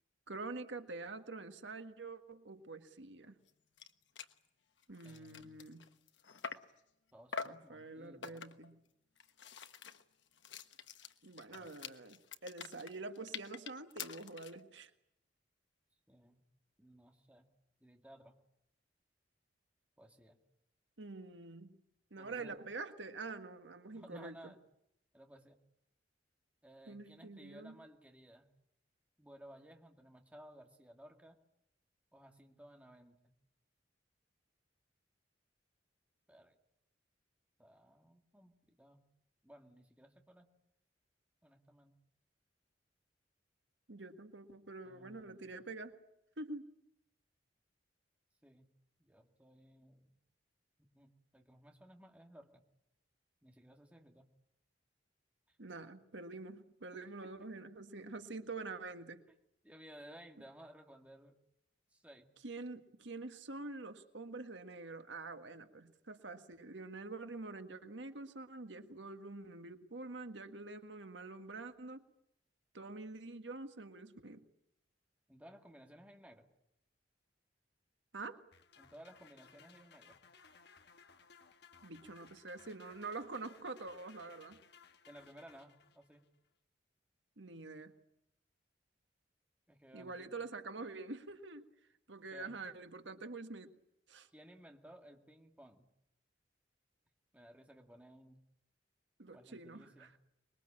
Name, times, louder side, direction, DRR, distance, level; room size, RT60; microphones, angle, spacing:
voice 1, 0.3-3.4 4.9-5.9 7.5-8.8 11.2-14.9 21.0-21.8 22.1-24.5 26.9-27.8 43.9-45.9 46.4-46.7 55.6-59.2 62.4-72.0 72.7-74.4 78.1-78.4 81.8-84.6 87.4-87.9 89.9-91.7 92.1-93.7 94.1-94.3 99.2-100.2, right 3 dB, 80° right, 8 dB, 1.7 m, -46 dB
sound 1, 3.5-3.6 3.8-4.4 4.8-6.8 7.3-7.7 8.2-8.7 9.2-14.6, left 6 dB, 80° left, 1.4 m, -47 dB
voice 2, 5.0-5.6 7.1-8.5 11.5-11.8 16.1-16.4 16.8-17.5 17.8-18.3 20.0-20.4 22.2-22.6 23.9-24.6 25.1-25.6 26.6-28.5 29.2-31.4 32.1-33.2 36.3-36.6 37.6-39.1 39.4-40.5 41.4-42.0 44.9-45.5 48.4-48.7 49.0-50.2 50.8-52.6 53.4-54.3 55.5-55.6 56.9-57.3 59.6-61.4 61.9-62.3 75.3-76.5 78.8-80.2 85.1-86.3 89.7-90.3 92.3-92.6 94.3-95.9 97.3-98.4 99.3-100.1, right 1 dB, 10° right, 3 dB, 2.1 m, -58 dB
sound 2, 78.5-86.3, left 5 dB, 65° left, 1.4 m, -62 dB
25.0 x 21.5 x 8.8 m, 0.80 s
head